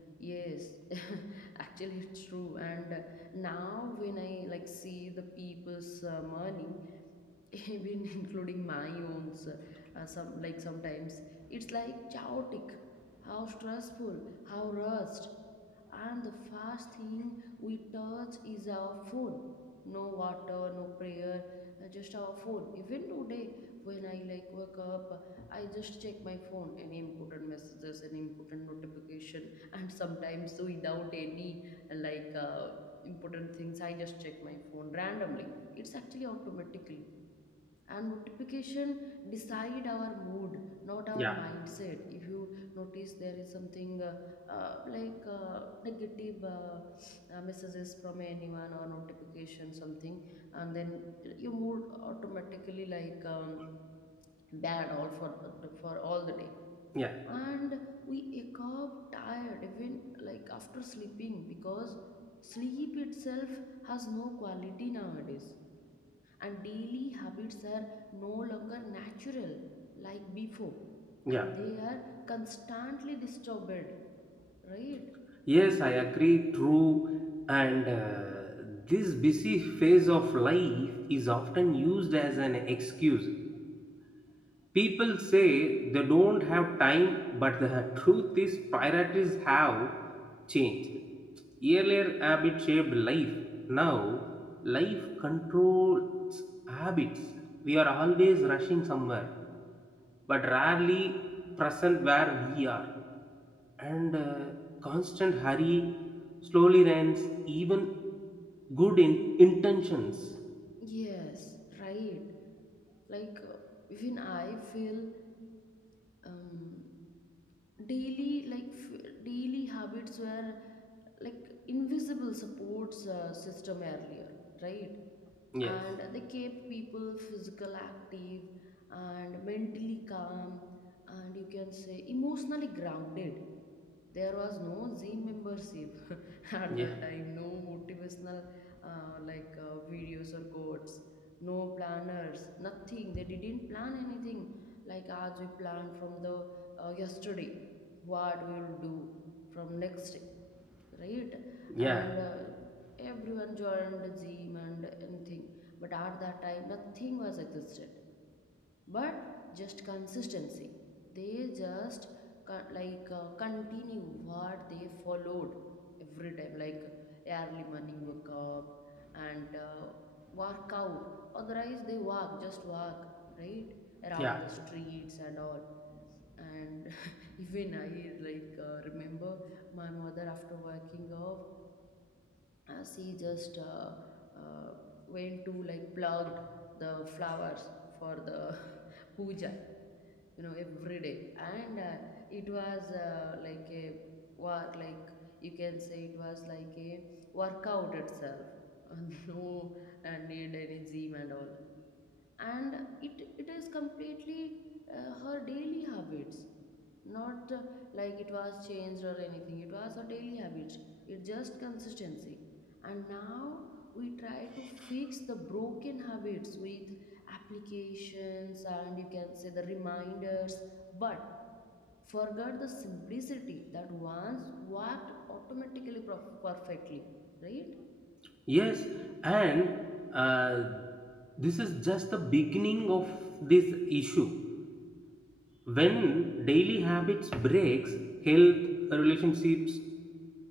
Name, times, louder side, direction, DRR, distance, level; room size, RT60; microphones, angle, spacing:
voice 1, 0.2-6.8 7.5-11.2 11.5-12.8 13.2-15.3 15.9-19.4 19.8-21.5 21.8-23.5 23.8-32.8 33.0-35.5 35.7-37.1 37.9-44.2 44.5-49.0 49.3-50.2 50.5-53.6 54.5-56.5 57.3-62.0 62.4-65.5 66.4-69.6 70.0-70.8 71.3-73.9 74.6-75.0 110.8-112.2 113.1-113.6 113.9-115.1 116.2-116.9 117.8-120.8 121.2-124.9 125.6-128.5 128.9-130.6 131.1-133.4 134.1-141.0 141.4-144.5 144.8-146.5 146.8-147.5 148.0-149.1 149.5-150.2 150.9-152.5 153.0-155.5 155.8-157.9 158.9-159.2 159.5-160.7 161.1-165.5 166.0-166.9 167.2-168.6 169.1-169.9 170.3-171.0 171.3-173.0 173.4-173.6 174.0-175.6 176.4-181.4 182.7-183.9 184.3-184.8 185.1-186.5 186.7-187.7 188.0-189.6 190.4-192.0 192.3-194.0 194.4-195.0 195.4-197.0 197.3-198.5 198.8-201.6 202.4-204.5 204.9-206.4 207.0-207.7 207.9-210.8 211.1-212.4 212.8-213.6 213.9-216.8 217.1-220.6 220.9-221.2 222.1-227.1 227.4-227.7, left 2 dB, 40° left, 9 dB, 1.0 m, -41 dB
voice 2, 75.5-77.0 77.5-83.3 84.7-89.9 90.5-90.8 91.6-93.3 93.7-94.2 94.6-96.1 96.3-96.4 96.7-97.1 97.6-99.3 100.3-101.1 101.6-102.9 103.8-104.5 104.8-105.9 106.5-107.9 108.7-110.3 125.5-125.8 136.7-136.9 151.7-152.1 174.2-174.4 228.5-228.8 229.2-229.7 230.1-230.8 231.4-233.1 233.4-234.3 235.7-237.9 238.2-239.8, equal, 5° right, 8 dB, 0.4 m, -27 dB
24.5 x 8.4 x 5.8 m, 2.2 s
head